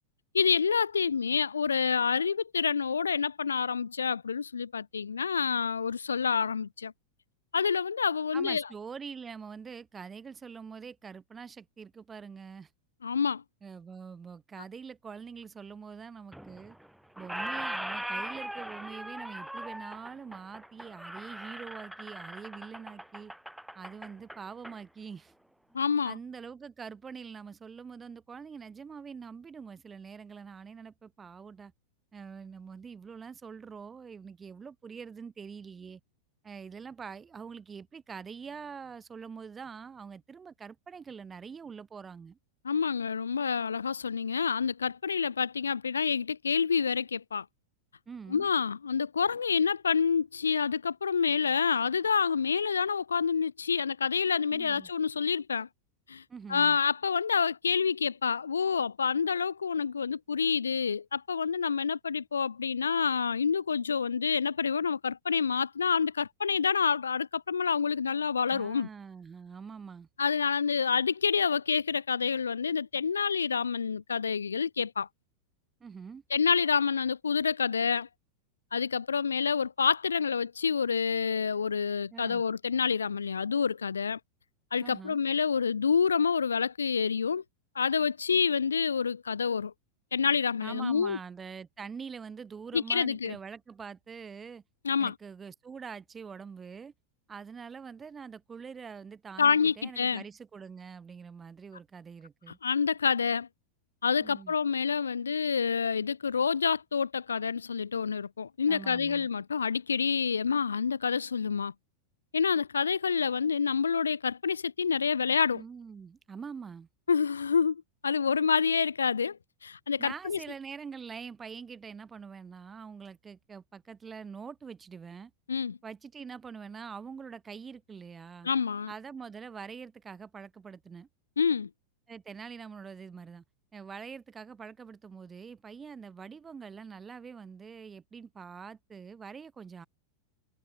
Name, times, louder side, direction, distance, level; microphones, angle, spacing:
voice 1, 0.3-6.9 7.5-8.6 13.0-13.4 25.7-26.2 42.6-47.4 48.3-55.7 56.1-56.2 56.5-68.9 70.2-75.1 76.3-78.1 78.7-84.2 84.7-87.4 87.8-89.7 90.1-91.2 92.7-93.4 94.8-95.1 99.4-100.2 102.6-103.5 104.0-111.7 112.3-115.6 117.1-120.4 125.5-125.8 128.4-128.9 131.4-131.7, left 6 dB, 70° left, 0.5 m, -28 dB
voice 2, 8.3-12.7 13.6-16.8 17.2-23.3 23.7-25.3 26.0-31.7 32.1-36.0 36.4-42.4 48.1-48.5 54.5-54.9 56.3-56.8 68.5-70.1 75.8-76.2 82.1-82.4 84.8-85.2 90.6-94.6 95.0-96.9 97.3-102.6 104.2-104.5 108.7-109.3 115.5-116.9 120.0-125.3 125.8-128.5 128.9-131.1 132.1-133.4 133.7-139.9, right 6 dB, 20° right, 2.4 m, -44 dB
Squeak, 16.3-16.9 17.2-24.8, right 1 dB, ahead, 1.0 m, -40 dB
figure-of-eight pair, 90°, 0 cm